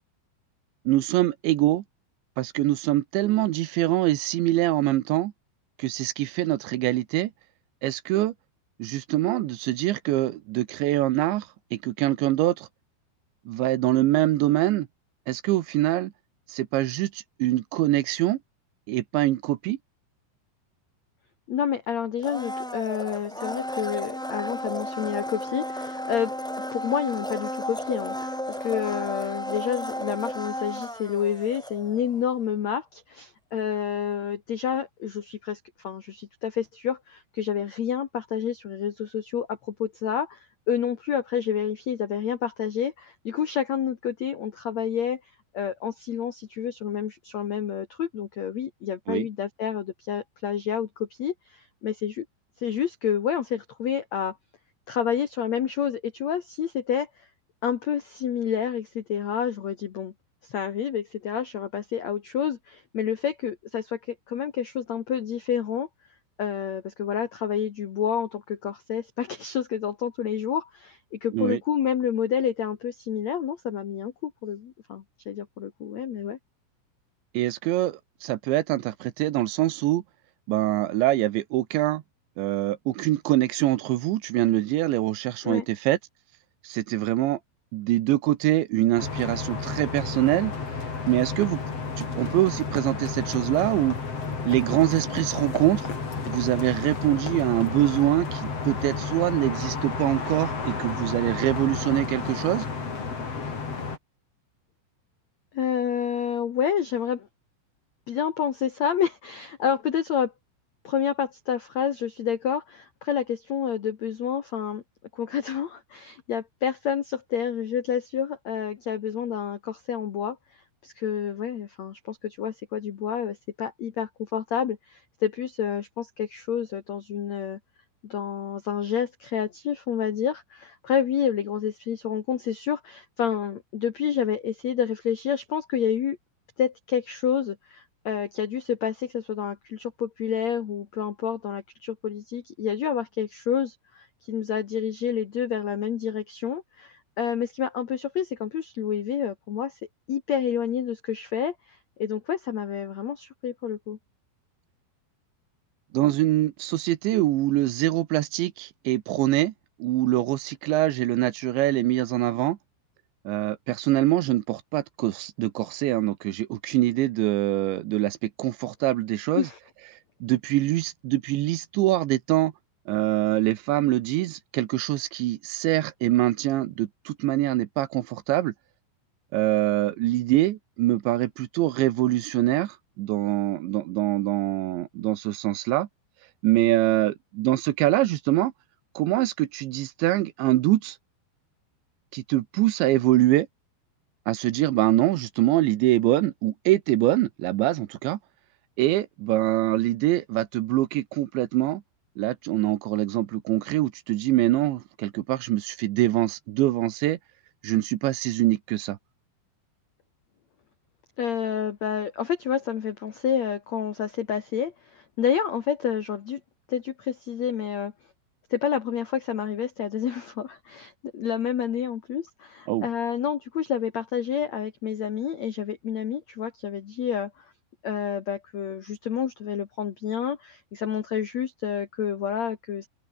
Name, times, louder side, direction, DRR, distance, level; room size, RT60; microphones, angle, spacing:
voice 1, 0.9-1.8 2.4-5.3 5.8-7.3 7.8-8.3 8.8-12.7 13.5-14.9 15.3-16.1 16.5-18.4 18.9-19.8 49.1-49.3 71.3-71.6 77.3-80.0 80.5-82.0 82.4-86.0 86.6-87.4 87.7-90.5 91.1-91.6 92.0-94.0 94.4-95.9 96.3-102.7 155.9-159.5 159.8-162.6 163.3-169.5 170.2-172.5 172.9-178.5 179.3-185.9 186.4-188.5 189.0-191.0 192.1-193.5 194.3-198.2 198.8-201.8 202.2-207.2 207.6-209.0 222.7-222.9, right 16 dB, 75° right, 3.2 m, -24 dB
voice 2, 21.5-26.3 26.7-45.2 45.5-52.2 52.6-54.4 54.9-57.1 57.6-60.1 60.4-65.9 66.4-76.4 85.4-85.6 105.5-107.3 108.1-110.3 110.8-114.8 115.1-120.4 120.8-127.6 128.0-136.2 136.6-149.8 150.1-154.0 169.3-169.6 211.2-216.4 216.7-217.9 218.5-227.3 227.8-232.9, left 8 dB, 75° left, 1.6 m, -29 dB
Domestic sounds home sounds, 22.2-32.2 32.5-32.6, equal, ahead, 0.9 m, -33 dB
sound 1, 89.0-104.0, left 5 dB, 35° left, 4.6 m, -32 dB
open air
omnidirectional pair, 5.5 m